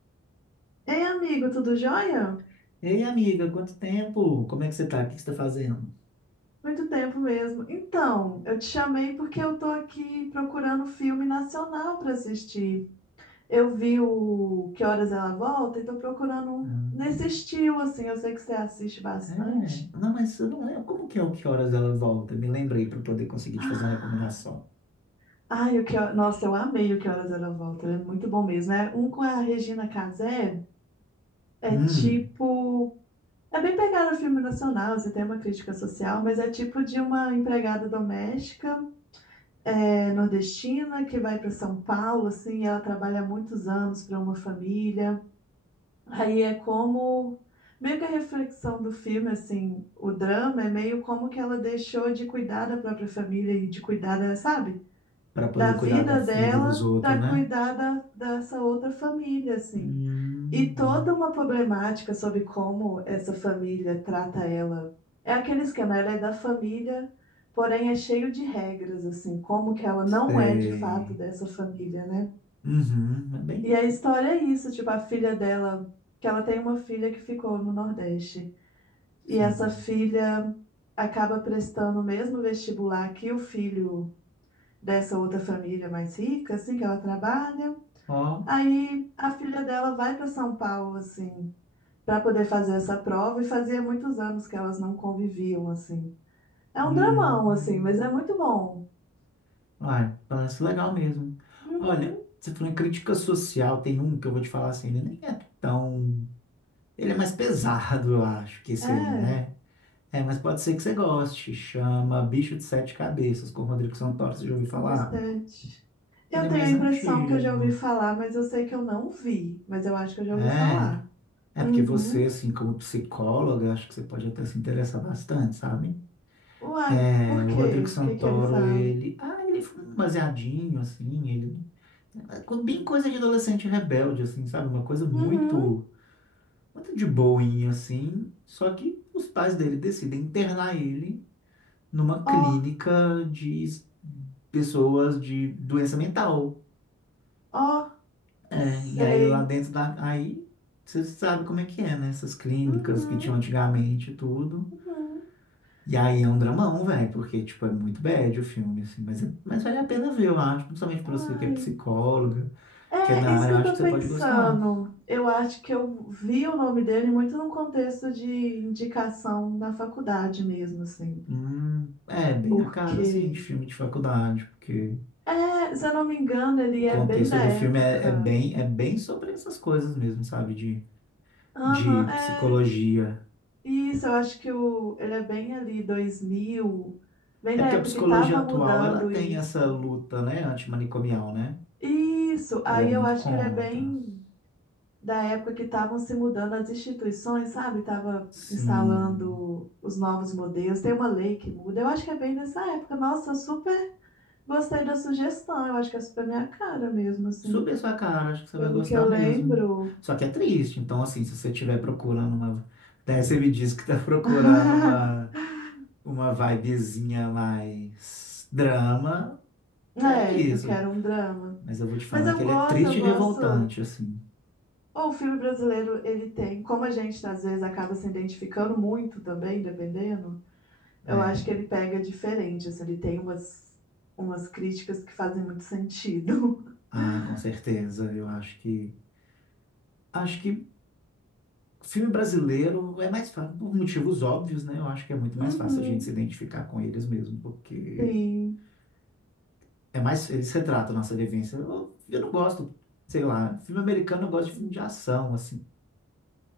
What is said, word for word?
Ei, amigo, tudo jóia? Ei, amiga, quanto tempo? Como é que você tá? O que que você tá fazendo? Muito tempo mesmo. Então, eu te chamei porque eu tô aqui procurando filme nacional para assistir. Eu vi o Que Horas Ela Volta e tô procurando um Ah, nesse estilo, assim. Eu sei que você assiste é. bastante. Não, mas eu não lembro. Como que é o que horas ela volta? Me lembrei para poder conseguir te fazer uma Ah, recomendação. ai, o que... Hor- Nossa, eu amei o Que Horas Ela Volta. É muito bom mesmo. É um com a Regina Casé. É Hum, tipo... É bem pegado no filme nacional, você tem uma crítica social, mas é tipo de uma empregada doméstica é, nordestina que vai para São Paulo, assim, ela trabalha há muitos anos para uma família. Aí é como meio que a reflexão do filme, assim, o drama é meio como que ela deixou de cuidar da própria família e de cuidar, da, sabe, para da poder cuidar da vida vida dos dela outros, para né? cuidar da, dessa outra família, assim. E toda Hum, uma problemática sobre como essa família trata ela. É aquele esquema, ela é da família, porém é cheio de regras, assim, como que ela não é de fato sei. dessa família, né? Uhum, é E a bem. história é isso, tipo, a filha dela, que ela tem uma filha que ficou no Nordeste. E essa Sim. filha acaba prestando o mesmo vestibular que o filho dessa outra família mais rica, assim, que ela trabalha. Ó, Aí a filha dela vai para São Paulo, assim, para poder fazer essa prova, e fazia muitos anos que elas não conviviam, assim. É um dramão, assim, mas é hum. muito bom. Ai, parece legal mesmo. Olha, Uhum. você falou em crítica social, tem um que eu vou te falar assim, ele nem é tão. Ele é mais pesado, eu acho, que esse aí, É. né? É, mas pode ser que você goste. Chama Bicho de Sete Cabeças, com o Rodrigo Santoro, você já ouviu falar? Bastante. Ele Eu é tenho a mais impressão que eu já ouvi antigo. falar, mas eu sei que eu não vi, mas eu acho que eu já ouvi É, falar. é porque você, Uhum. assim, como psicóloga, acho que você pode até se interessar bastante, sabe? Uai, por É, o Rodrigo quê? O que que ele Santoro, fala? ele. Ah, ele foi um baseadinho, assim, ele. é Bem coisa de adolescente rebelde, assim, sabe? Uma coisa Uhum. muito, muito de boinha, assim. Só que os pais dele decidem internar ele numa Ó, clínica de pessoas de doença mental. ó, É, e aí lá sei. dentro da. Aí você sabe como é que é, né? Essas clínicas que tinham Uhum. antigamente e tudo. Uhum. E aí é um dramão, velho, porque, tipo, é muito bad o filme, assim, mas, é- mas vale a pena ver, eu acho, principalmente pra você que é Ai. psicóloga, que é É, da isso área, que eu eu acho que tô você pode gostar. pensando. Eu acho que eu vi o nome dele muito num contexto de indicação na faculdade mesmo, assim. Hum, é, bem a cara, assim, de Porque, filme de faculdade, porque é, se eu não me engano, ele o é bem da contexto do filme é, é época. bem, é bem sobre essas coisas mesmo, sabe, de, Aham, de é. psicologia. Isso, eu acho que o, ele é bem ali, dois mil, bem É da porque a época que psicologia tava atual, ela mudando tem essa isso. luta, né, antimanicomial, né? Isso, Ela é aí eu muito acho que ele é contra. bem da época que estavam se mudando as instituições, sabe? Tava Sim. instalando os novos modelos, tem uma lei que muda. Eu acho que é bem nessa época. Nossa, super gostei da sugestão. Eu acho que é super minha cara mesmo, assim. Super sua cara, acho que você vai Pelo que eu gostar mesmo. lembro. Só que é triste, então assim, se você estiver procurando uma. Até você me disse que tá procurando uma, uma vibezinha mais drama, é É, eu isso. quero um drama. Mas eu vou te Mas falar que eu ele é gosto, eu triste e gosto. revoltante, assim. O filme brasileiro, ele tem, como a gente às vezes acaba se identificando muito também, dependendo. Eu acho que É, ele pega diferente, assim, ele tem umas, umas críticas que fazem muito sentido. ah, com certeza. Eu acho que. Acho que filme brasileiro é mais fácil, por motivos óbvios, né? Eu acho que é muito mais fácil a gente se Uhum, identificar com eles mesmo, porque sim. é mais, eles retratam a nossa vivência. Eu, eu não gosto, sei lá, filme americano eu gosto de filme de ação, assim.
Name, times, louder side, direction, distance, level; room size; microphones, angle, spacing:
voice 1, 0.9-2.5 6.6-12.9 13.2-19.8 23.6-24.3 25.5-30.6 31.6-32.9 33.5-38.9 39.6-45.2 46.1-47.3 47.8-54.8 55.5-59.9 60.5-64.9 65.2-67.0 67.6-72.3 73.6-75.9 76.2-78.4 79.2-80.5 81.0-84.1 84.8-87.8 88.5-91.5 92.1-96.1 96.7-98.8 101.6-102.2 108.8-109.4 114.0-114.2 114.7-115.8 116.3-121.0 121.6-122.2 126.6-127.0 127.3-128.9 135.1-135.7 142.3-142.5 147.5-147.9 149.0-149.4 152.6-153.4 154.8-155.2 161.0-161.7 162.9-171.2 172.5-173.4 175.3-177.6 178.0-178.3 181.5-182.5 183.6-187.0 187.4-187.8 188.1-189.8 191.8-194.3 195.0-203.9 204.5-207.6 208.6-210.0 214.2-215.0 215.3-215.8 220.0-221.6 222.1-223.6 224.9-230.3 231.1-233.4 234.2-236.5 236.9-237.4 245.3-246.1 248.0-248.6 254.5-254.7, equal, 20° left, 0.9 m, -27 dB
voice 2, 2.8-5.9 16.6-17.3 19.3-24.6 31.7-32.3 55.4-57.4 59.7-61.0 70.3-71.2 72.6-73.7 79.4-79.5 88.1-88.5 96.8-98.0 99.8-102.1 102.4-106.3 107.0-109.5 110.1-115.1 116.3-117.7 120.3-121.0 121.6-126.0 126.9-131.7 132.1-135.8 136.7-141.2 141.9-143.8 144.0-146.5 148.5-150.4 150.9-154.7 155.9-162.8 163.1-164.6 171.3-175.0 176.9-180.8 181.6-183.2 187.6-191.6 192.7-193.9 198.4-199.4 207.5-209.6 210.1-215.3 216.0-219.3 220.0-220.8 221.6-224.2 231.0-231.5 236.9-238.9 240.1-240.7 241.9-248.2 249.9-252.7 253.1-255.6, left 2 dB, 50° left, 0.6 m, -26 dB
2.7 x 2.2 x 2.7 m
head